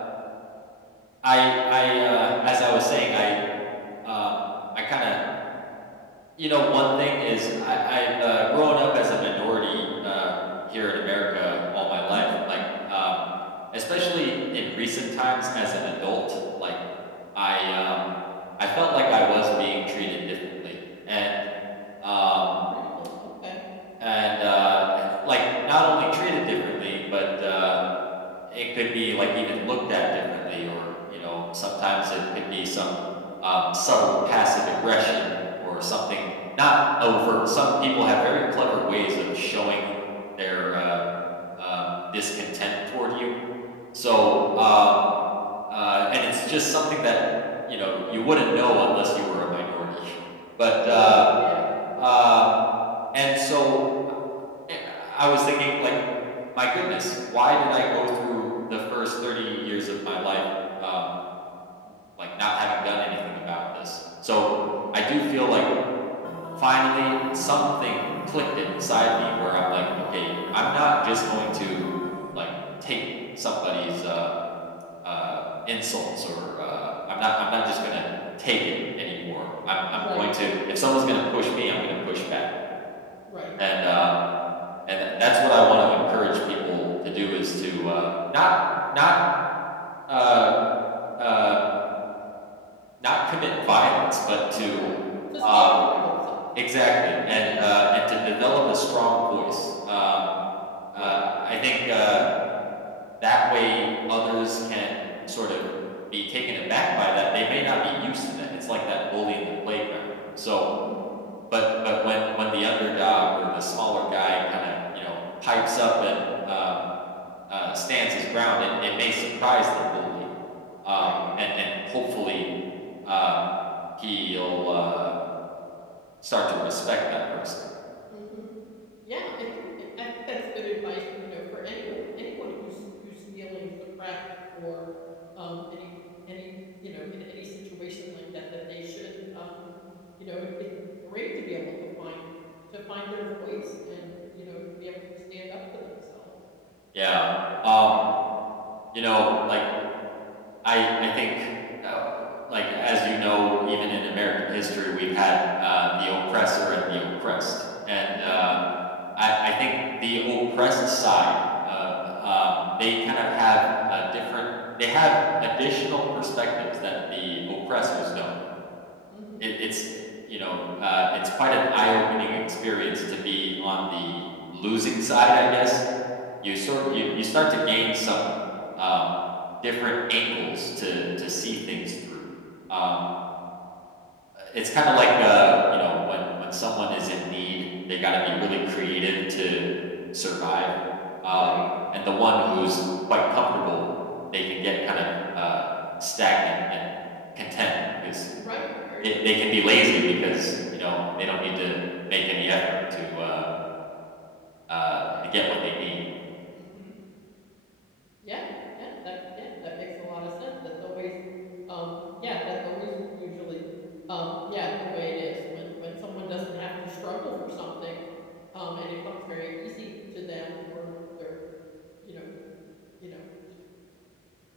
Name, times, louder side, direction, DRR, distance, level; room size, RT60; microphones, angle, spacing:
voice 1, 1.2-3.3 4.0-4.4 4.7-5.2 6.4-10.3 10.7-13.2 13.7-16.7 17.3-18.0 18.6-20.2 20.4-20.8 21.1-21.4 22.0-22.6 24.0-27.8 28.5-33.0 33.4-36.3 36.6-39.9 40.4-41.0 41.6-43.3 43.9-45.1 45.7-47.2 47.7-50.2 50.6-51.2 52.0-52.6 53.1-53.8 54.7-55.9 56.5-60.4 60.8-61.1 62.2-64.5 64.9-65.6 66.6-71.9 72.3-72.5 72.8-73.0 73.4-74.3 75.0-78.0 78.4-80.5 80.8-82.5 83.6-84.2 84.9-86.9 87.1-88.5 88.9-89.2 90.1-90.5 91.2-91.7 93.0-94.8 95.4-95.7 96.6-100.3 100.9-102.3 103.2-105.6 106.1-110.1 110.4-110.7 111.5-116.8 117.5-120.2 120.8-121.1 121.4-122.4 123.0-123.4 124.0-125.1 126.2-127.6 146.9-147.3 147.6-148.0 148.9-149.6 150.6-151.5 151.8-157.5 157.9-158.6 159.2-159.7 160.0-161.3 161.6-164.4 164.8-165.1 165.4-168.3 169.4-170.0 170.3-174.2 174.5-175.8 176.4-178.3 178.8-179.1 179.6-182.2 182.7-183.0 184.3-189.7 190.1-190.7 191.2-191.5 191.9-192.8 193.1-193.8 194.3-195.1 195.3-195.7 196.0-196.8 197.4-197.7 198.0-198.3 199.0-201.8 202.1-203.5 204.7-205.1 205.3-206.0, right 1 dB, 40° right, -2 dB, 0.5 m, -23 dB
voice 2, 12.1-12.5 22.7-23.7 44.1-44.5 45.1-45.2 50.7-51.7 64.5-64.9 79.9-80.3 83.3-83.5 84.9-85.3 94.5-95.0 95.3-96.3 97.3-97.7 98.1-98.4 100.9-101.2 110.7-111.1 120.9-121.2 128.1-128.5 129.0-133.7 134.0-134.2 134.5-134.9 135.4-135.9 136.3-136.5 136.8-139.7 140.2-140.7 141.0-142.3 142.7-145.0 145.3-146.3 147.8-148.1 158.1-158.5 169.1-169.5 176.8-177.2 188.3-188.6 191.3-191.7 192.2-192.5 198.4-199.3 199.7-200.1 201.2-201.5 205.0-205.2 206.5-206.9 208.2-211.1 211.7-213.7 214.1-218.0 218.5-221.4 222.0-222.3 223.0-223.5, left 1 dB, 25° left, -5 dB, 0.7 m, -36 dB
sound 1, 66.2-72.3, left 3 dB, 85° left, 0.5 m, -36 dB
6.4 x 2.2 x 3.6 m, 2.6 s
head